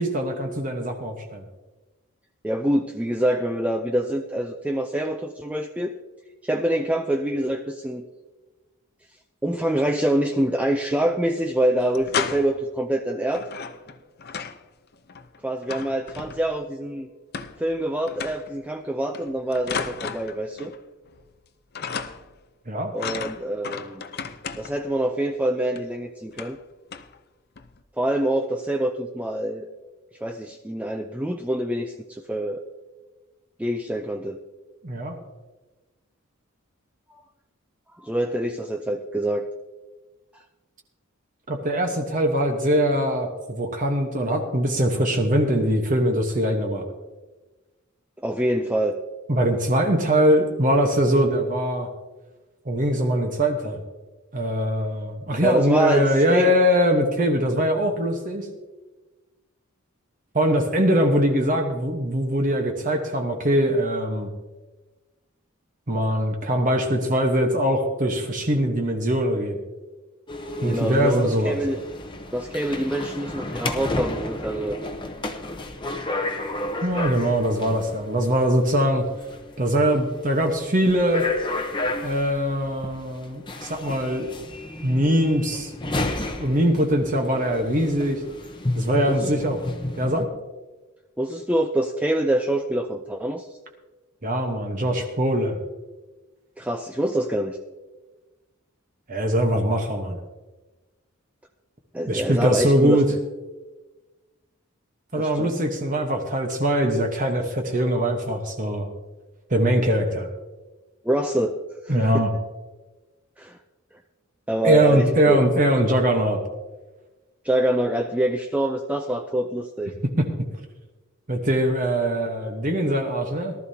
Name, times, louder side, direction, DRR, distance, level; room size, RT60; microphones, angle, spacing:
voice 1, 0.0-1.4 22.7-22.9 34.8-35.2 41.5-46.8 49.3-51.9 52.6-53.8 54.3-58.5 60.3-64.3 65.9-69.6 70.6-71.6 76.8-79.1 79.6-81.3 82.0-84.3 84.8-85.7 86.4-88.2 88.7-89.6 90.0-90.3 94.2-95.6 99.1-100.2 102.1-103.1 105.1-108.9 109.5-110.3 111.9-112.3 114.6-116.4 120.2-120.5 121.3-123.5, equal, 40° right, 3 dB, 1.1 m, -22 dB
voice 2, 2.4-5.9 6.4-8.0 9.4-13.5 15.4-17.1 17.6-20.7 22.9-24.0 24.6-26.6 28.0-29.7 30.2-32.6 33.6-34.4 37.9-39.5 48.2-49.0 55.4-56.5 70.6-71.8 72.3-74.8 89.1-89.3 91.2-93.6 96.6-97.6 101.9-103.2 105.2-105.5 111.0-111.6 111.8-112.2 113.4-113.6 114.5-115.4 117.4-119.9, right 1 dB, 5° right, 5 dB, 0.4 m, -25 dB
sound 1, 10.4-11.1 11.4-11.5 11.8-12.7 13.3-14.7 14.9-16.7 17.3-17.8 18.1-18.6 19.1-20.8 21.1-21.5 21.8-22.4 23.0-24.9 25.8-25.9 26.3-26.6 26.9-27.2 27.6-27.8, left 6 dB, 50° left, 0.6 m, -34 dB
sound 2, 70.3-90.3, left 2 dB, 20° left, 0.8 m, -32 dB
18.5 x 12.5 x 2.8 m, 1.2 s
head